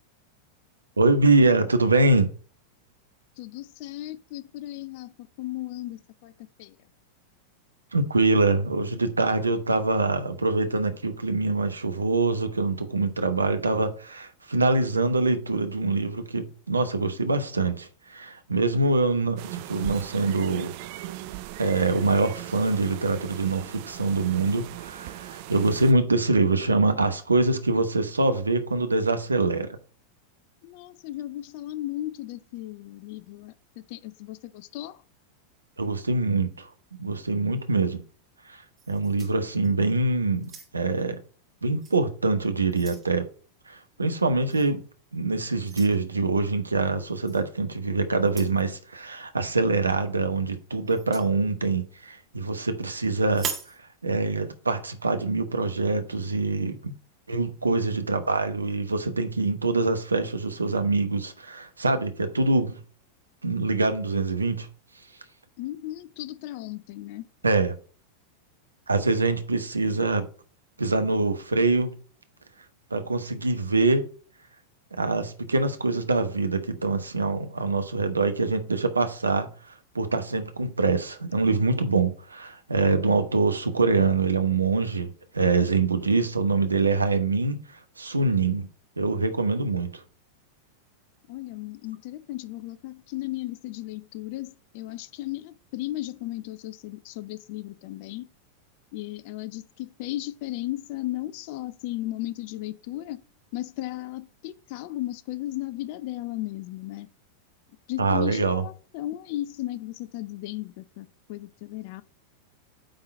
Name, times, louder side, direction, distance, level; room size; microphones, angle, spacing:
voice 1, 1.0-2.3 7.9-20.7 21.6-29.7 35.8-36.7 37.0-38.0 38.5-38.6 38.9-40.5 40.7-41.1 41.6-43.3 43.7-44.8 45.1-53.5 54.0-56.9 57.3-62.8 63.4-64.7 67.4-67.8 68.9-70.2 70.8-71.9 72.9-74.1 74.9-79.5 79.9-87.6 88.0-88.7 89.0-89.9 108.0-108.6, right 3 dB, 80° right, 0.9 m, -24 dB
voice 2, 3.4-6.3 6.6-6.8 30.6-33.5 33.9-35.0 65.6-67.3 91.3-98.2 98.9-103.2 103.5-107.1 107.9-112.0, left 15 dB, 45° left, 0.5 m, -35 dB
sound 1, 19.4-25.9, right 15 dB, 50° right, 0.5 m, -39 dB
sound 2, 38.8-39.9 40.3-41.0 41.8-42.0 42.4-43.1 44.5-44.7 45.6-46.0 47.3-47.4 48.2-48.6 50.9-51.3 53.3-53.8, right 7 dB, 25° right, 1.7 m, -39 dB
8.8 x 3.9 x 4.2 m
figure-of-eight pair, 90°, 0 cm